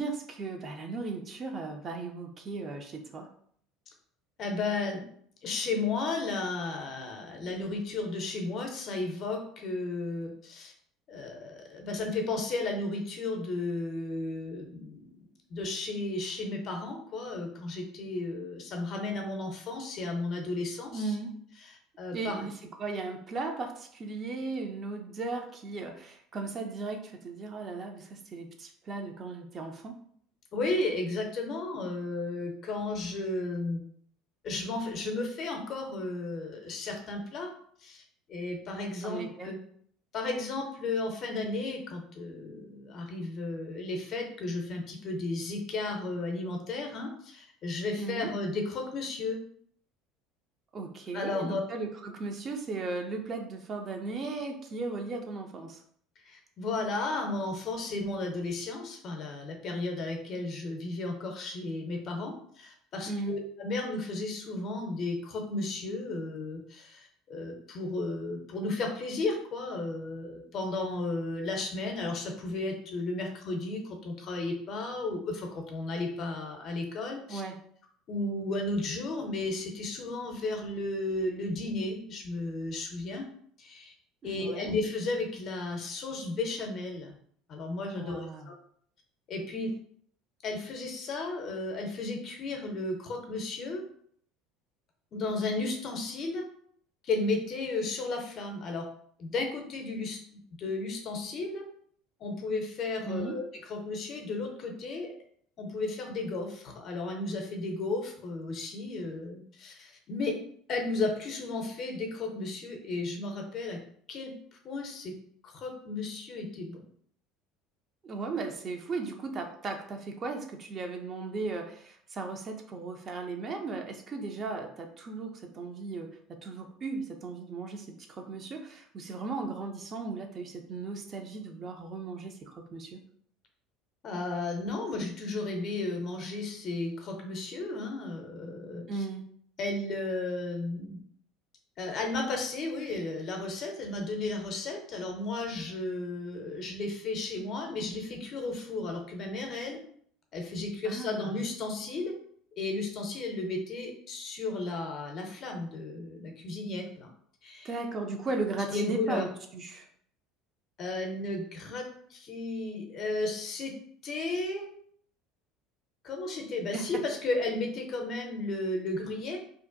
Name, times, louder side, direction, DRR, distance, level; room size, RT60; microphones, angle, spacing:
voice 1, 0.0-3.3 20.9-21.3 22.1-22.5 22.8-30.0 39.0-39.5 48.0-48.3 50.7-55.8 63.1-63.3 77.3-77.5 84.2-84.7 88.0-88.5 103.1-103.4 118.0-126.1 126.4-127.9 128.2-133.0 138.9-139.2 150.9-151.4 157.6-159.9 166.7-166.8, right 3 dB, 35° right, 3 dB, 0.4 m, -36 dB
voice 2, 4.4-5.0 5.4-10.7 11.1-15.0 15.5-21.1 22.0-22.5 30.5-33.8 34.4-37.5 37.8-38.0 38.3-39.6 40.1-49.4 51.1-51.6 56.2-77.4 78.1-83.3 83.6-83.9 84.2-87.2 87.5-88.5 89.3-89.7 90.4-93.8 95.1-96.4 97.0-98.9 99.2-101.6 102.2-105.1 105.6-110.4 110.7-113.8 114.1-114.3 114.6-115.1 115.4-116.8 134.0-138.9 139.6-141.0 141.8-149.8 150.3-152.1 152.6-157.1 157.4-157.7 158.7-159.3 160.8-163.7 164.0-164.7 166.0-169.4, left 2 dB, 45° left, 3 dB, 0.5 m, -34 dB
2.5 x 2.1 x 2.4 m, 0.62 s
figure-of-eight pair, 65°, 0 cm